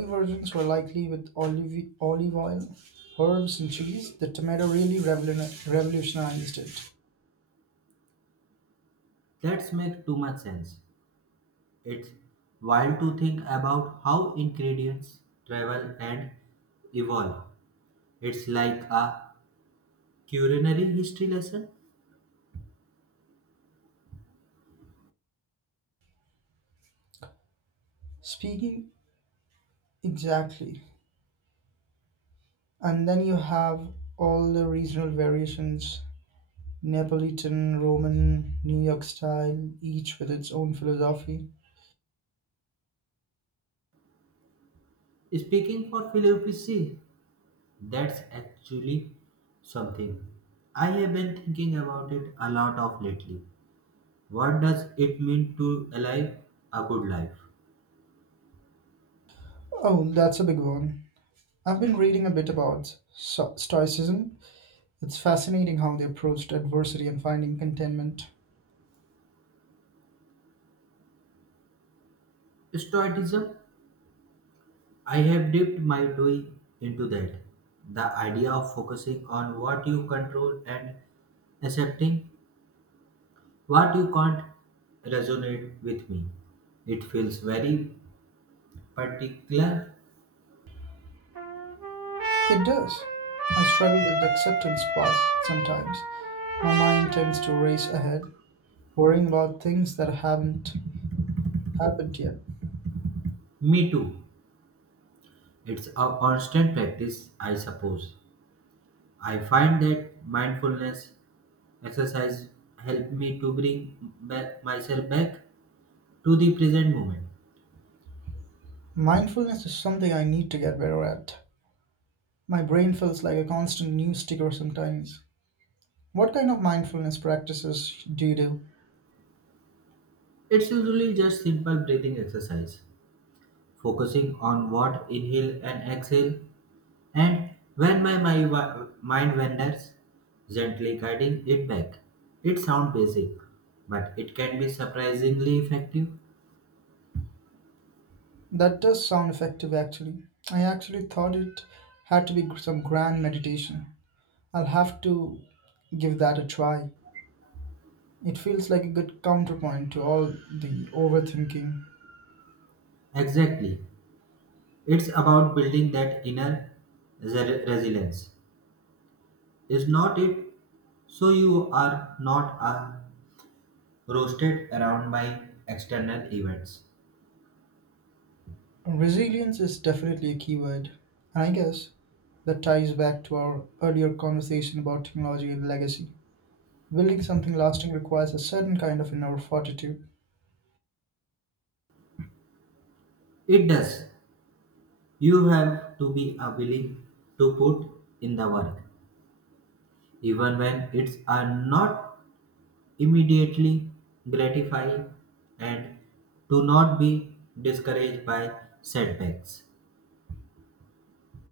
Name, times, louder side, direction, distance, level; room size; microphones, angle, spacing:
voice 1, 0.0-6.9 28.2-28.8 30.0-30.8 32.8-33.9 34.2-36.0 36.8-41.4 59.7-60.9 61.7-64.3 65.0-68.3 92.5-93.0 93.5-95.2 95.4-96.0 96.6-98.3 99.0-100.7 101.8-102.4 119.0-121.4 122.5-125.2 126.1-128.6 148.5-150.2 150.5-151.8 152.1-153.9 154.5-155.4 155.9-156.9 158.2-161.8 162.1-162.2 178.8-180.9 181.3-181.9 182.5-186.1 186.9-190.0, right 5 dB, 80° right, 1.0 m, -26 dB
voice 2, 9.4-10.6 11.9-12.1 12.6-15.0 15.5-16.3 16.9-17.4 18.2-19.3 20.3-21.7 45.3-46.9 47.8-49.1 49.7-50.2 50.7-53.4 54.3-56.4 56.7-57.3 72.7-73.6 75.1-76.6 76.8-77.4 77.9-81.0 81.6-82.3 83.7-84.5 85.0-86.2 86.9-88.0 89.0-89.9 101.1-101.2 103.2-103.3 103.6-104.2 105.7-108.1 109.2-111.1 111.8-112.5 112.8-115.4 116.2-117.2 130.5-132.8 133.8-136.5 137.1-139.9 140.5-141.9 142.4-143.3 143.9-146.2 163.1-163.8 164.9-166.7 167.2-168.3 169.7-170.5 171.1-173.0 174.1-176.8 193.5-194.1 195.2-197.0 197.4-198.8 200.2-202.1 203.0-203.9 204.3-205.1 205.6-206.0 206.5-207.3 207.6-209.6, right 4 dB, 30° right, 0.6 m, -25 dB
Trumpet, 91.3-98.1, right 3 dB, 50° right, 1.8 m, -28 dB
3.9 x 2.5 x 3.9 m
wide cardioid pair, 105°, 46 cm